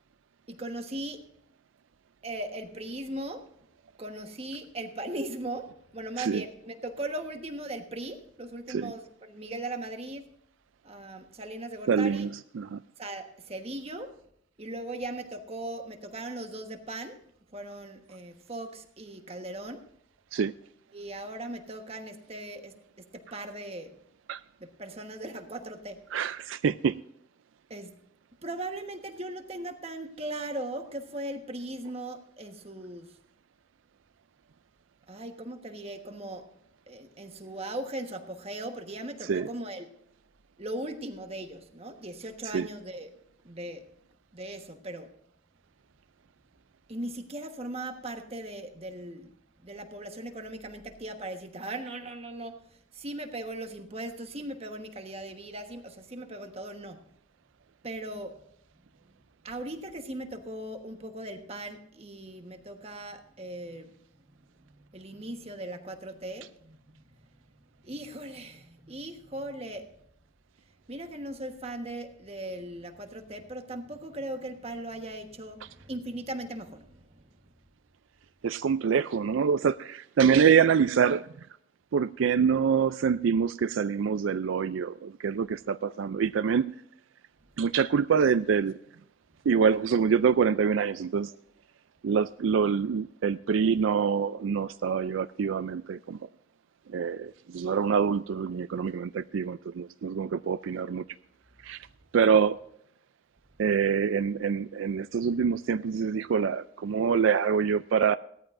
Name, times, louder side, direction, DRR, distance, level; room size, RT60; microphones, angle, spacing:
voice 1, 0.5-1.2 2.2-3.5 4.0-10.3 10.8-12.3 13.0-14.2 14.6-17.2 17.5-19.9 20.9-22.7 23.1-23.9 24.6-26.0 27.7-27.9 28.4-33.1 35.1-36.5 36.9-39.9 40.6-43.1 43.4-43.8 44.3-45.1 46.9-49.3 49.6-57.0 57.8-58.4 59.4-63.9 64.3-66.8 67.1-67.2 67.8-69.9 70.9-77.3, right 1 dB, 30° right, 5 dB, 1.3 m, -39 dB
voice 2, 11.9-12.3 12.5-12.8 20.3-20.5 24.3-24.4 26.1-27.0 39.3-39.5 42.5-42.7 78.4-81.3 81.9-86.7 87.6-88.8 89.5-91.3 92.0-96.2 96.9-101.0 101.6-101.8 102.1-102.6 103.6-108.2, right 6 dB, 80° right, 12 dB, 0.4 m, -25 dB
18.0 x 13.5 x 2.5 m, 0.72 s
head